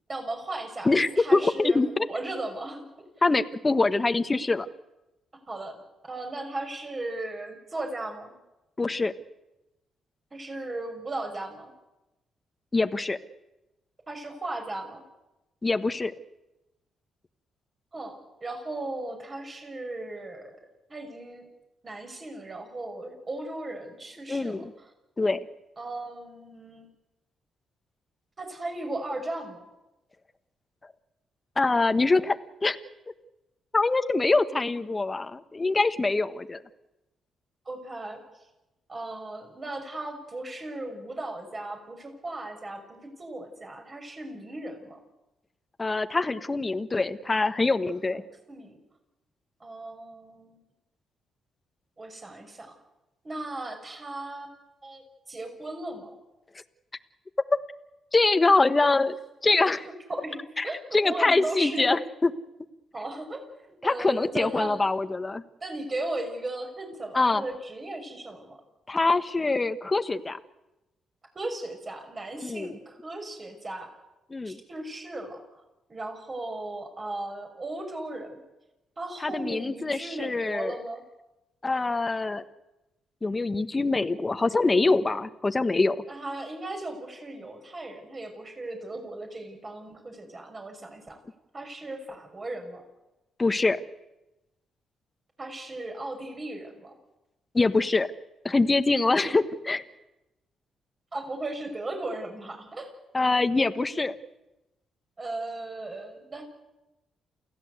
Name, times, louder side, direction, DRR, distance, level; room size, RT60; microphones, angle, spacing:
voice 1, 0.1-0.9 1.2-2.9 5.5-5.8 6.0-8.3 10.3-11.7 14.1-15.0 17.9-20.6 20.9-21.4 21.8-24.6 25.8-26.9 28.4-29.6 37.7-38.2 38.9-45.0 48.1-48.2 48.5-48.8 49.6-50.6 52.0-52.7 53.2-54.5 54.8-56.1 60.1-60.4 60.6-62.0 62.9-63.4 63.8-64.8 65.6-68.6 71.3-73.9 74.4-75.6 75.9-78.4 79.0-81.0 86.1-91.2 91.5-92.8 95.4-96.9 101.1-102.9 105.2-106.4, right 2 dB, 35° right, 4 dB, 6.1 m, -36 dB
voice 2, 0.8-2.1 3.2-4.7 8.8-9.1 12.7-13.2 15.6-16.1 24.3-24.7 25.2-25.4 31.6-32.8 33.7-36.6 45.8-48.2 58.1-59.2 59.4-59.8 60.6-62.3 63.8-65.4 67.1-67.4 68.9-70.4 72.4-72.8 74.3-74.6 79.2-80.8 81.6-82.4 83.2-86.0 93.4-93.8 97.5-98.1 98.4-99.8 103.1-104.1, left 3 dB, 30° left, 10 dB, 1.4 m, -24 dB
29.0 x 15.5 x 8.2 m, 1.0 s
hypercardioid pair, 50°, 0 cm